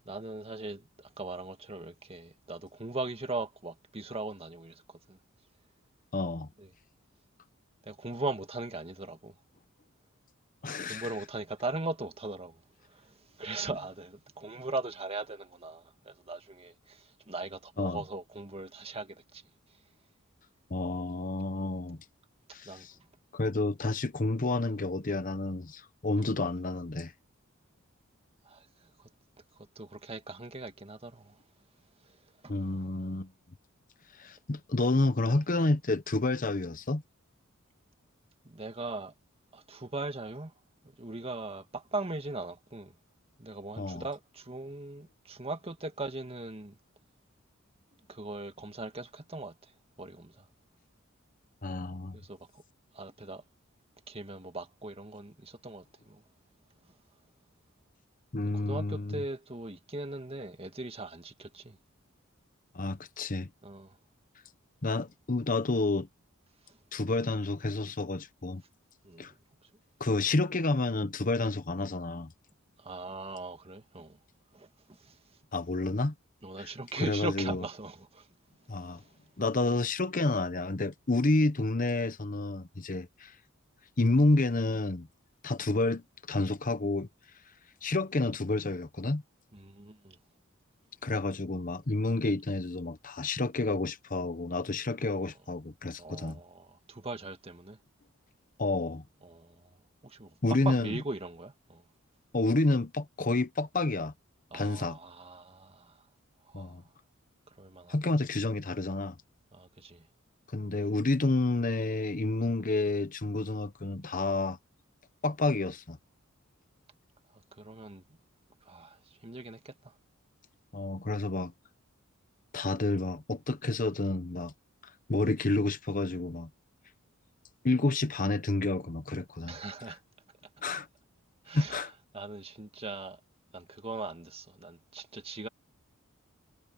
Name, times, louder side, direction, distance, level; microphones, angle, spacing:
voice 1, 0.1-4.8 5.1-5.2 6.6-6.7 7.8-9.3 10.9-12.6 12.9-19.4 22.7-22.9 24.7-24.8 26.2-26.3 28.5-28.7 29.8-31.4 32.4-32.5 38.5-39.1 39.5-40.5 41.0-42.9 43.4-46.8 48.1-49.5 50.0-50.4 52.1-52.6 52.9-53.4 54.1-56.2 58.7-61.8 63.6-64.0 69.0-69.3 72.8-74.2 74.5-75.2 76.4-78.3 89.5-90.2 96.0-97.8 99.2-99.6 100.0-101.8 104.5-105.9 106.5-106.7 107.6-108.0 109.5-110.1 117.6-118.0 118.7-119.9 129.4-130.0 131.5-131.8 132.1-133.2 133.5-135.5, right 2 dB, 30° right, 1.8 m, -39 dB
voice 2, 6.1-6.5 10.6-11.1 17.8-18.0 20.7-22.0 22.5-22.9 23.3-27.1 32.5-33.3 34.2-37.0 43.8-44.0 51.6-52.2 58.3-59.2 62.7-63.5 64.8-66.1 66.9-68.6 69.2-69.3 70.0-72.3 75.5-76.1 76.6-76.7 77.0-77.6 78.7-79.0 79.4-83.3 84.0-85.1 85.4-86.0 86.3-87.1 87.8-89.2 91.0-96.4 98.6-99.0 100.4-101.0 102.3-104.1 104.5-105.0 106.5-106.8 107.9-109.2 110.5-114.6 115.2-116.0 120.7-121.5 122.5-124.5 125.1-126.5 127.6-129.6 129.9-130.0 130.6-130.9 131.5-131.9, left 2 dB, 40° left, 0.9 m, -29 dB
head